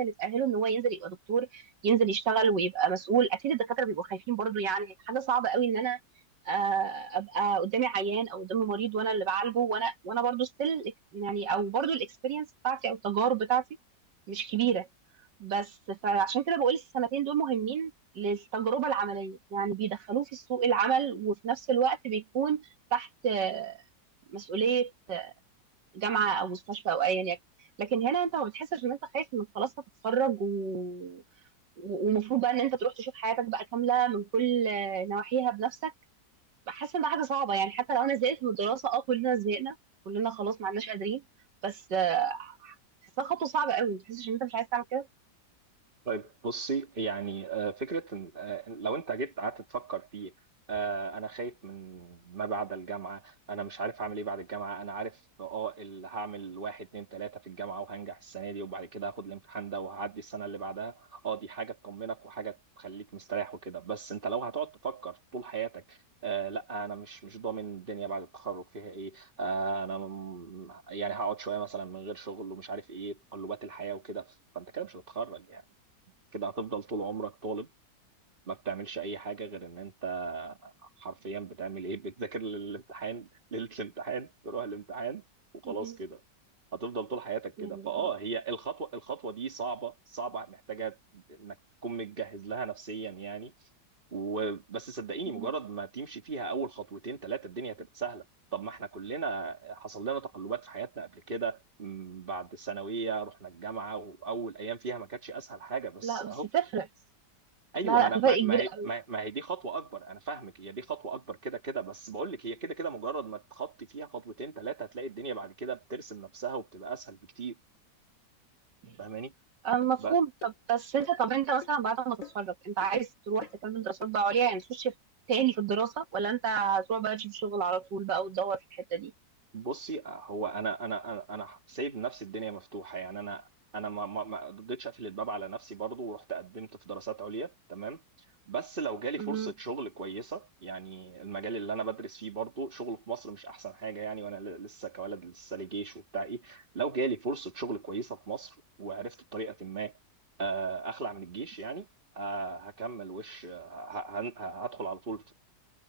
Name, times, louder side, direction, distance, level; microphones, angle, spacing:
voice 1, 0.0-6.0 6.5-13.6 14.3-14.9 15.4-23.8 24.3-25.3 25.9-27.4 27.8-29.7 30.0-31.2 31.8-35.9 36.7-39.8 40.1-41.2 41.6-42.7 43.2-45.1 85.7-85.9 87.6-87.8 95.4-95.5 106.0-106.9 107.8-108.9 118.8-118.9 119.6-124.9 125.3-129.1 139.2-139.5, right 7 dB, 80° right, 2.1 m, -29 dB
voice 2, 46.1-50.3 50.7-75.6 76.3-77.7 78.5-85.2 85.6-86.2 86.7-91.6 91.8-93.5 94.1-98.2 98.5-106.5 107.7-117.5 119.0-119.3 120.0-120.1 129.5-133.4 133.7-138.0 138.5-149.9 150.4-151.9 152.1-155.3, right 5 dB, 30° right, 2.4 m, -36 dB
sound 1, 119.8-119.9 120.4-120.6 121.0-121.3 121.6-121.8 122.2-122.5 122.8-123.0 123.4-123.7 124.0-124.2, left 6 dB, 50° left, 3.4 m, -46 dB
omnidirectional pair, 1.9 m